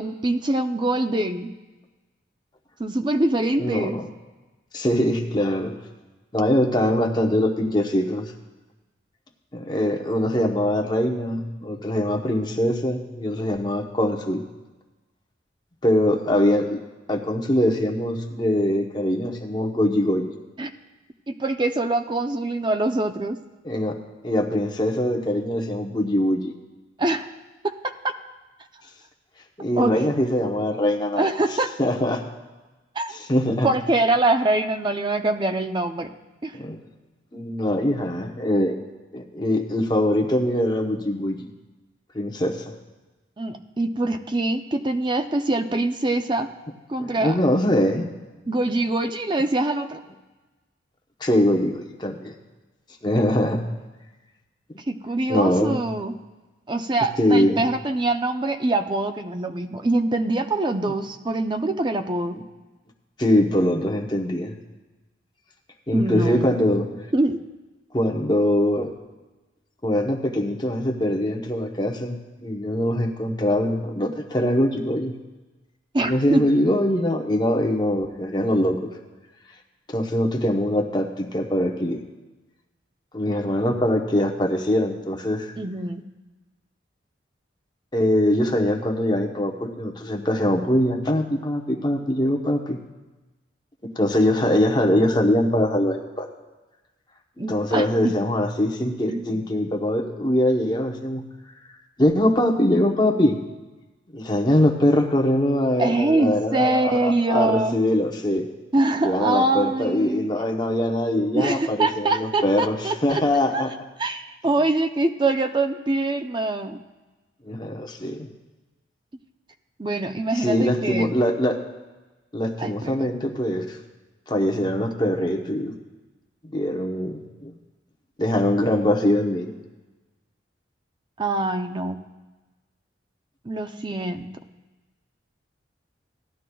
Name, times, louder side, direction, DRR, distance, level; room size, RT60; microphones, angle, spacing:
voice 1, 0.0-1.5 2.8-4.0 20.6-20.7 21.3-23.4 27.0-27.3 27.6-28.1 29.8-30.0 31.2-31.7 33.0-33.1 33.6-36.1 36.4-36.6 43.4-46.5 46.9-47.4 48.5-50.0 54.9-56.2 56.7-62.4 65.9-66.5 67.1-67.4 75.9-76.4 85.6-86.0 97.4-98.2 99.1-99.4 105.8-107.8 108.7-110.3 111.3-113.2 113.5-113.7 114.0-116.8 119.8-121.1 122.6-123.1 131.2-132.0 133.4-134.3, right 2 dB, 25° right, 8 dB, 0.5 m, -24 dB
voice 2, 3.6-4.0 4.7-5.7 6.3-8.3 9.5-14.4 15.8-16.8 17.1-20.3 23.6-23.9 24.2-26.5 29.6-31.3 31.8-32.3 33.1-33.7 36.5-36.8 37.3-38.8 39.1-41.5 42.1-42.6 47.0-48.1 51.2-52.3 53.0-53.6 55.3-55.8 57.2-57.6 63.2-64.5 65.9-66.9 67.9-68.9 69.8-75.1 76.0-78.9 79.9-82.0 83.1-85.5 87.9-92.8 94.0-96.3 97.5-101.2 102.0-103.4 104.1-108.5 109.0-113.7 117.4-118.3 120.3-121.6 122.3-123.8 124.3-125.7 126.5-127.5 128.2-129.5, left 1 dB, 20° left, 1 dB, 0.8 m, -22 dB
17.0 x 11.0 x 2.3 m, 1.2 s
head